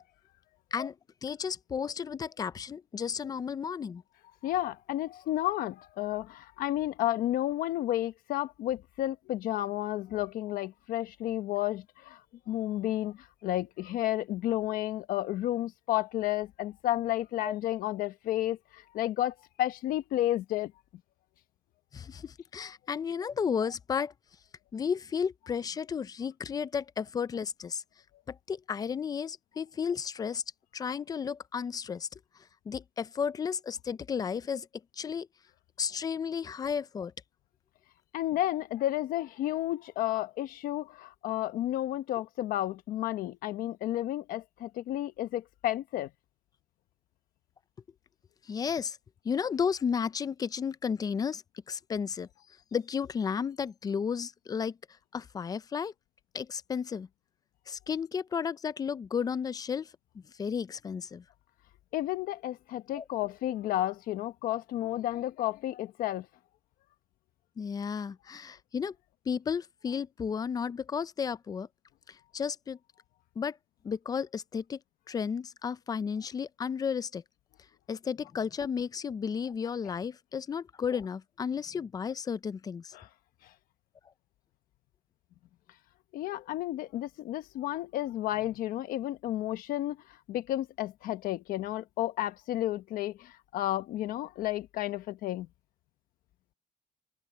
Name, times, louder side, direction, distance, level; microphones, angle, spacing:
voice 1, 1.2-4.0 17.4-17.5 21.9-24.1 24.7-27.8 28.3-30.4 30.7-32.1 32.7-34.7 34.9-35.3 35.8-37.1 48.4-49.0 49.2-52.3 52.7-54.8 55.1-55.9 56.3-57.1 57.7-61.2 62.9-63.0 63.5-63.6 67.6-68.9 69.3-71.7 72.1-72.8 73.4-73.6 73.8-74.8 75.1-77.2 77.9-83.0, left 6 dB, 25° left, 0.5 m, -33 dB
voice 2, 4.4-12.2 12.5-20.7 22.6-22.7 38.1-46.1 61.9-66.3 82.9-83.1 86.1-90.0 90.3-95.5, left 14 dB, 90° left, 1.1 m, -32 dB
cardioid pair, 160°, 14 cm